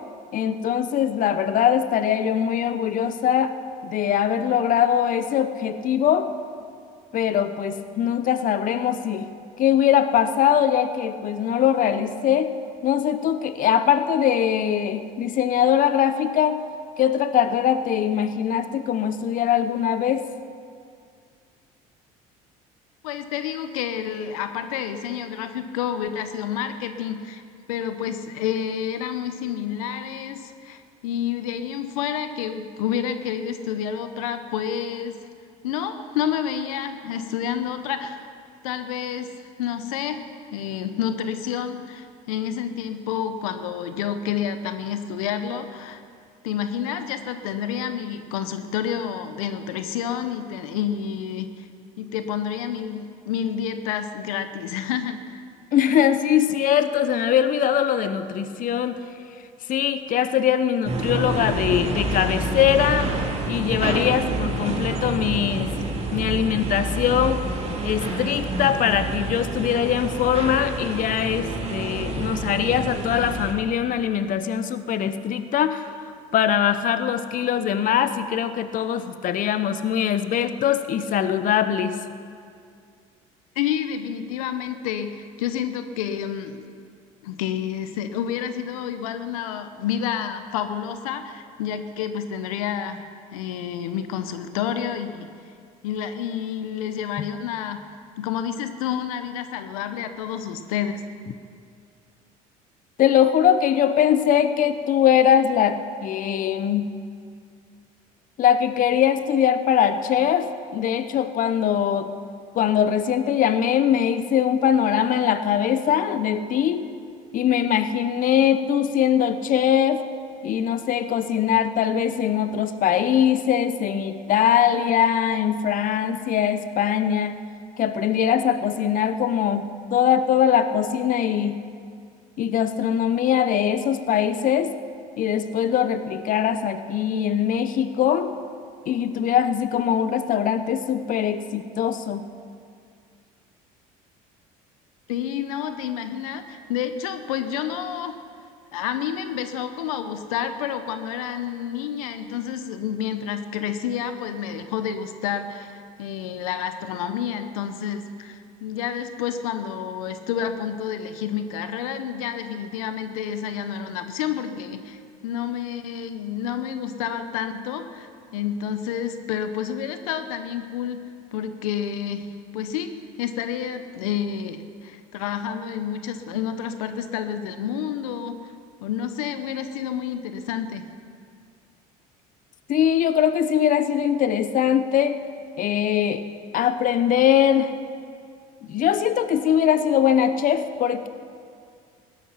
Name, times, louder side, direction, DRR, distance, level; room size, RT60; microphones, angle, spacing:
voice 1, 0.3-3.5 3.8-6.3 7.1-9.3 9.6-12.5 12.8-16.6 17.0-20.3 55.7-59.0 59.7-63.2 63.5-65.7 66.1-67.4 67.8-75.9 76.3-82.0 97.2-97.3 103.0-106.9 108.4-112.1 112.5-116.9 117.3-120.0 120.4-127.4 127.8-131.6 132.4-134.7 135.2-138.3 138.9-142.2 182.7-185.2 185.6-186.2 186.5-187.7 188.7-191.1, left 9 dB, 50° left, 11 dB, 0.8 m, -21 dB
voice 2, 23.0-27.4 27.7-35.2 35.6-38.3 38.6-46.0 46.4-51.7 52.0-55.4 83.6-86.6 87.2-93.0 93.3-95.3 95.8-97.8 98.2-101.0 145.1-148.2 148.7-168.1 168.3-171.0 171.3-172.3 172.5-178.4 178.8-180.8, left 9 dB, 85° left, 9 dB, 0.8 m, -29 dB
sound 1, 60.8-73.5, right 1 dB, 35° right, 3.2 m, -28 dB
17.5 x 12.5 x 5.7 m, 2.2 s
supercardioid pair, 80°, 18 cm